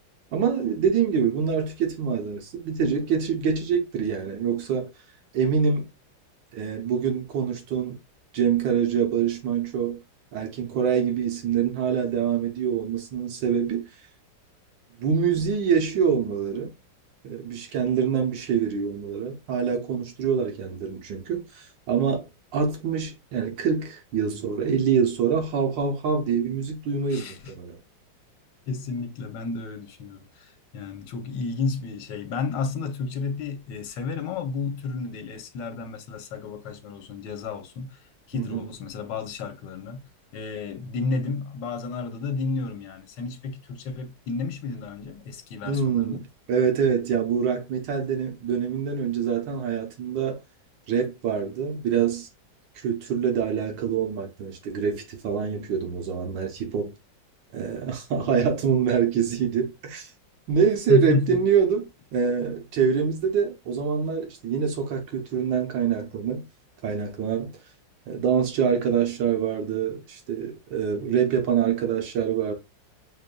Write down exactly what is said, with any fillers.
Ama dediğim gibi bunlar tüketim malzemesi. Bitecek, geç- geçecektir yani. Yoksa eminim e, bugün konuştuğum Cem Karaca, Barış Manço, Erkin Koray gibi isimlerin hala devam ediyor olmasının sebebi bu müziği yaşıyor olmaları. E, bir, kendilerinden bir şey veriyor olmaları. Hala konuşturuyorlar kendilerini çünkü. Ama altmış yani kırk yıl sonra, elli yıl sonra hav hav hav diye bir müzik duymayız muhtemelen. Kesinlikle ben de öyle düşünüyorum. Yani çok ilginç bir şey. Ben aslında Türkçe rap'i e, severim ama bu türünü değil. Eskilerden mesela Sagopa Kajmer olsun, Ceza olsun, Hı Kid hı. Rock olsun mesela bazı şarkılarını e, dinledim. Bazen arada da dinliyorum yani. Sen hiç peki Türkçe rap dinlemiş miydin daha önce? Eski Hmm. versiyonlarını? Evet evet ya bu rock metal dene- döneminden önce zaten hayatımda rap vardı. Biraz kültürle de alakalı olmaktan işte grafiti falan yapıyordum o zamanlar. Hip hop e, hayatımın merkeziydi. Neyse rap dinliyordum. E, çevremizde de o zamanlar işte yine sokak kültüründen kaynaklanan, kaynaklanan e, dansçı arkadaşlar vardı. İşte e, rap yapan arkadaşlar var.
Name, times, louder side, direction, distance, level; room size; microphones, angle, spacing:
voice 1, 0.3-4.9 5.3-5.9 6.5-8.0 8.3-10.0 10.3-13.9 15.0-16.7 17.2-27.8 38.3-38.7 45.6-46.2 46.5-50.4 50.9-52.3 52.7-56.9 57.5-60.1 60.5-61.8 62.1-66.5 66.8-67.6 68.1-72.5, right 7 dB, 80° right, 1.6 m, -25 dB
voice 2, 27.1-27.5 28.7-40.0 40.3-46.2 60.9-61.4, left 4 dB, 80° left, 1.4 m, -31 dB
6.5 x 2.5 x 2.2 m
omnidirectional pair, 2.0 m